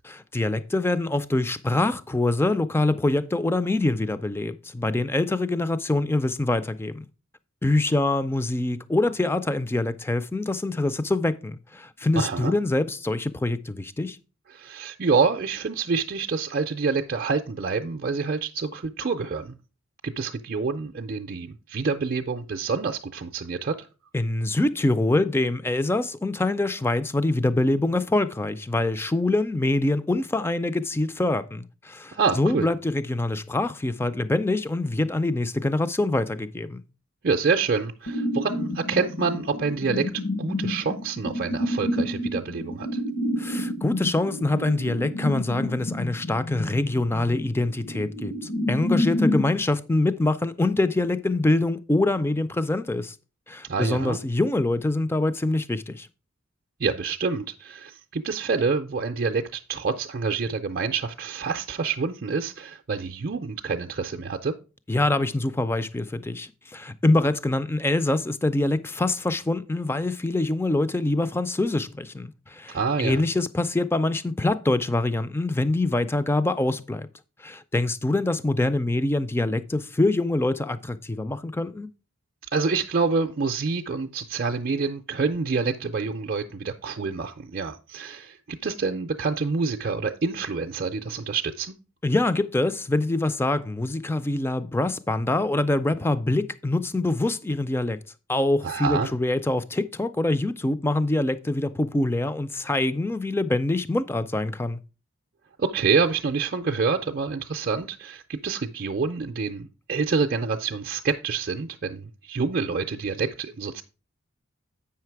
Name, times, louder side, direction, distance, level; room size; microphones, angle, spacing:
voice 1, 0.0-7.0 7.6-14.2 24.1-36.8 43.4-53.1 53.5-56.1 64.9-77.1 77.4-81.9 92.0-98.0 98.3-104.8, left 2 dB, 10° left, 0.4 m, -25 dB
voice 2, 12.1-12.5 14.5-19.5 20.0-23.7 32.1-32.7 37.2-40.1 40.4-43.0 53.7-54.2 56.8-64.5 72.7-73.2 82.5-91.7 98.6-99.1 105.6-113.8, right 4 dB, 45° right, 0.5 m, -27 dB
sound 1, 38.1-49.5, left 1 dB, 60° left, 0.8 m, -29 dB
8.1 x 5.7 x 4.6 m
head